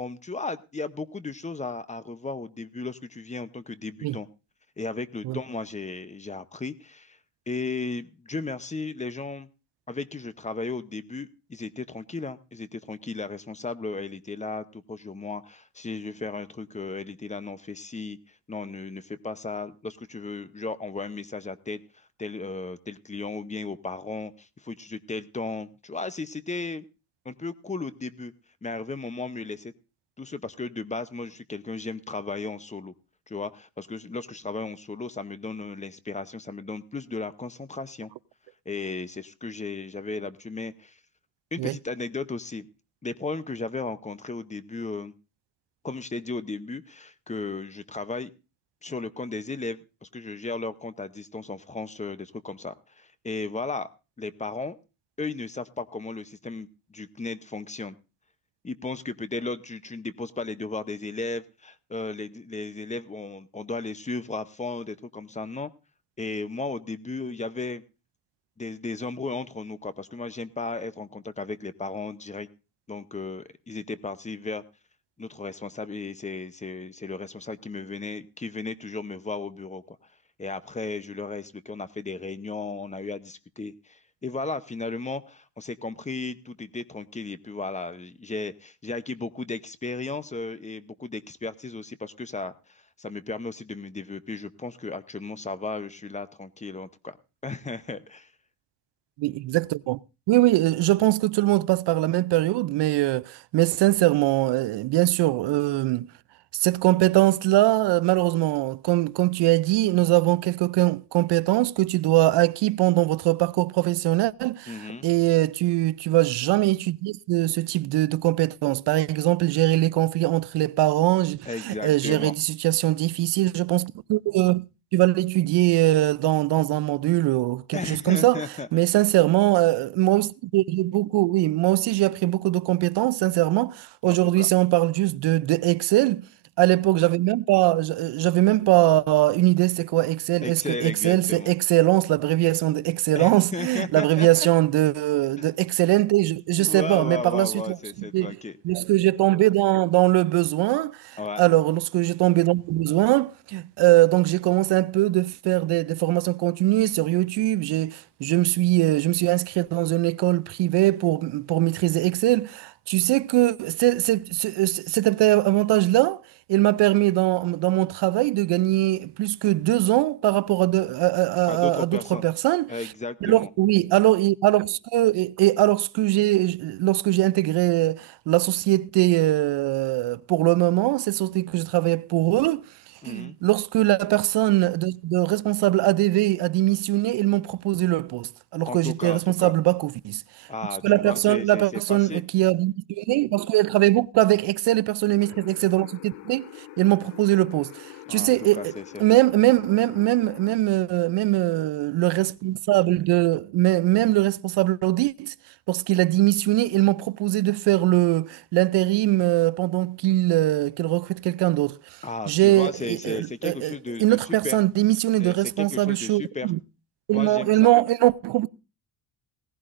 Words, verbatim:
Bon, tu vois, il y a beaucoup de choses à, à revoir au début lorsque tu viens en tant que Oui, débutant. Et avec le temps, oui, moi, j'ai, j'ai appris. Et Dieu merci, les gens avec qui je travaillais au début, ils étaient tranquilles, hein. Ils étaient tranquilles. La responsable, elle était là, tout proche de moi. Si je veux faire un truc, euh, elle était là, non, fais ci, non, ne, ne fais pas ça. Lorsque tu veux, genre, envoyer un message à tel, tel, euh, tel client ou bien aux parents, il faut utiliser tel temps. Tu vois, c'est- c'était un peu cool au début. Mais arrivé un moment, on me laissait tout seul parce que de base, moi, je suis quelqu'un, j'aime travailler en solo. Tu vois, parce que lorsque je travaille en solo, ça me donne euh, l'inspiration, ça me donne plus de la concentration. Et c'est ce que j'ai, j'avais l'habitude. Mais une oui, petite anecdote aussi. Des problèmes que j'avais rencontrés au début, euh, comme je t'ai dit au début, que je travaille sur le compte des élèves, parce que je gère leur compte à distance en France, euh, des trucs comme ça. Et voilà, les parents, eux, ils ne savent pas comment le système du C N E D fonctionne. Ils pensent que peut-être là, tu, tu ne déposes pas les devoirs des élèves, euh, les, les élèves, on, on doit les suivre à fond, des trucs comme ça, non. Et moi, au début, il y avait des, des embrouilles entre nous, quoi, parce que moi, j'aime pas être en contact avec les parents direct. Donc, euh, ils étaient partis vers notre responsable et c'est, c'est, c'est le responsable qui me venait, qui venait toujours me voir au bureau, quoi. Et après, je leur ai expliqué, on a fait des réunions, on a eu à discuter. Et voilà, finalement, on s'est compris, tout était tranquille. Et puis voilà, j'ai, j'ai acquis beaucoup d'expérience euh, et beaucoup d'expertise aussi parce que ça, ça me permet aussi de me développer. Je pense que actuellement ça va, je suis là tranquille en tout cas. oui, exactement. Oui, oui, euh, je pense que tout le monde passe par la même période, mais, euh, mais sincèrement, euh, bien sûr, euh, cette compétence-là, euh, malheureusement, comme, comme tu as dit, nous avons quelques com- compétences que tu dois acquis pendant votre parcours professionnel Mhm. et euh, tu, tu vas jamais étudier ce, ce type de, de compétences. Par exemple, gérer les conflits entre les parents, g- euh, gérer des Exactement. situations difficiles, je pense pas que euh, tu vas l'étudier euh, dans, dans un module ou quelque chose comme ça. Mais sincèrement, euh, moi aussi, j'ai j'ai beaucoup, oui, moi aussi, j'ai appris beaucoup de compétences, sincèrement. En tout Aujourd'hui, cas. si on parle juste de, de Excel, à l'époque, j'avais même pas, j'a- j'avais même pas une idée c'est quoi Excel. Est-ce que Excel, Excel, c'est exactement. excellence, l'abréviation de excellence, l'abréviation de, de excellente, je, je Ouais, sais pas. Mais ouais, par la ouais, suite, ouais, c'est, lorsque c'est j'ai tranquille. lorsque j'ai tombé dans, dans le besoin, Ouais. alors, lorsque j'ai tombé dans le besoin, euh, donc j'ai commencé un peu de faire des, des formations continues sur YouTube. J'ai, je me suis, euh, je me suis inscrit dans une école privée pour, pour maîtriser Excel. Tu sais que c'est- c'est- c'est- cet avantage-là, il m'a permis dans, dans mon travail de gagner plus que deux ans par rapport à, de- à, À à- à- d'autres à d'autres personnes. personnes. Alors, Exactement. oui, alors, et- alors ce que, et, et alors ce que j'ai, lorsque j'ai intégré la société euh, pour le moment, cette société que je travaillais pour eux, Mhm. lorsque la personne de, de responsable A D V a démissionné, ils m'ont proposé le poste, alors En que tout j'étais cas, en tout cas. responsable back-office. Parce Ah, que tu la vois, personne, c'est, la c'est, c'est personne facile. qui a démissionné, parce qu'elle travaillait beaucoup avec Excel, les personnes qui maîtrisent Excel dans la société, ils m'ont proposé le poste. Tu Ah, en sais, tout cas, et- c'est, c'est et bien. même, même, même, même, même, euh, même euh, le responsable de, même, même le responsable audit, lorsqu'il a démissionné, ils m'ont proposé de faire le, l'intérim euh, pendant qu'il euh, qu'il recrute quelqu'un d'autre. Ah, tu vois, c'est, J'ai c'est, euh, c'est euh, quelque euh, chose de, une de autre super. personne démissionnée de C'est, c'est quelque responsable chose de show. super. Ils Moi, m'ont, j'aime ils ça. m'ont, ils m'ont proposé.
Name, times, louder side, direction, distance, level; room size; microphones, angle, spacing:
voice 1, 0.0-4.3 4.8-7.2 7.5-9.5 9.9-26.8 27.2-28.3 28.6-29.7 30.2-32.9 33.3-38.1 38.7-41.0 41.5-42.7 43.0-45.1 45.8-48.3 48.8-53.9 54.2-54.8 55.2-58.0 58.6-65.7 66.2-67.8 68.6-72.5 72.9-74.6 75.2-80.0 80.4-97.2 97.4-98.3 114.7-115.1 121.5-122.3 127.7-128.7 134.1-134.5 140.4-141.5 143.1-144.5 145.4-145.6 146.5-148.6 151.2-151.4 171.5-172.2 172.7-173.5 183.0-183.3 188.7-189.5 190.5-192.2 198.1-199.2 212.0-214.6 215.2-216.5 217.1-217.7, left 3 dB, 15° left, 0.7 m, -35 dB
voice 2, 99.2-100.0 100.3-106.1 106.5-128.4 128.7-136.3 136.6-147.8 148.1-148.3 148.6-166.2 166.5-172.7 173.2-182.7 183.0-190.2 190.8-196.5 196.8-198.6 199.0-205.3 205.7-211.8 212.3-213.7 214.0-216.6 217.1-218.5, right 17 dB, 70° right, 0.6 m, -21 dB
sound 1, 195.2-200.6, left 15 dB, 90° left, 0.7 m, -44 dB
17.5 x 15.5 x 2.5 m
cardioid pair, 120°, 43 cm